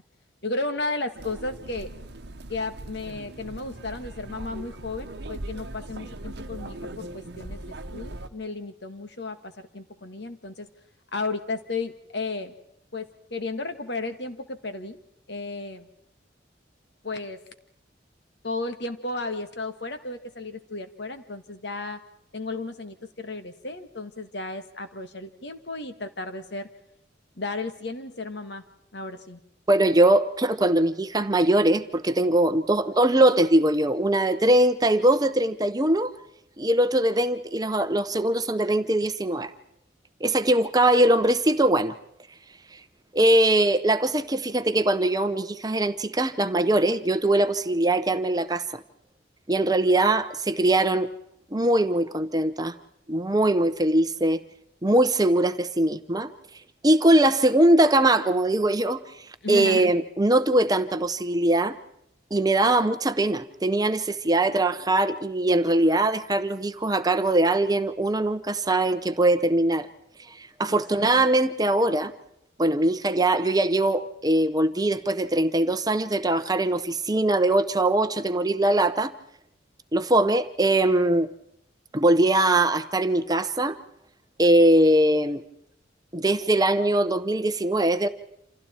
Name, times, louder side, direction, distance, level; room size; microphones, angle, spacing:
voice 1, 0.4-1.9 2.5-10.7 11.1-12.5 12.9-15.0 15.3-15.9 17.0-17.4 18.4-22.0 22.3-26.7 27.4-28.6 28.9-29.4 59.4-59.9 70.9-71.0, left 3 dB, 60° left, 1.8 m, -33 dB
sound 1, 1.1-8.3, right 1 dB, 60° right, 1.1 m, -39 dB
voice 2, 29.7-36.1 36.6-39.5 40.2-41.9 43.1-48.8 49.5-51.1 51.5-52.7 53.1-54.4 54.8-56.3 56.8-59.0 59.5-61.8 62.3-69.9 70.3-72.1 72.6-79.1 79.9-81.3 81.9-83.8 84.4-85.4 86.1-88.1, right 1 dB, 20° right, 0.9 m, -21 dB
28.5 x 27.5 x 4.5 m
head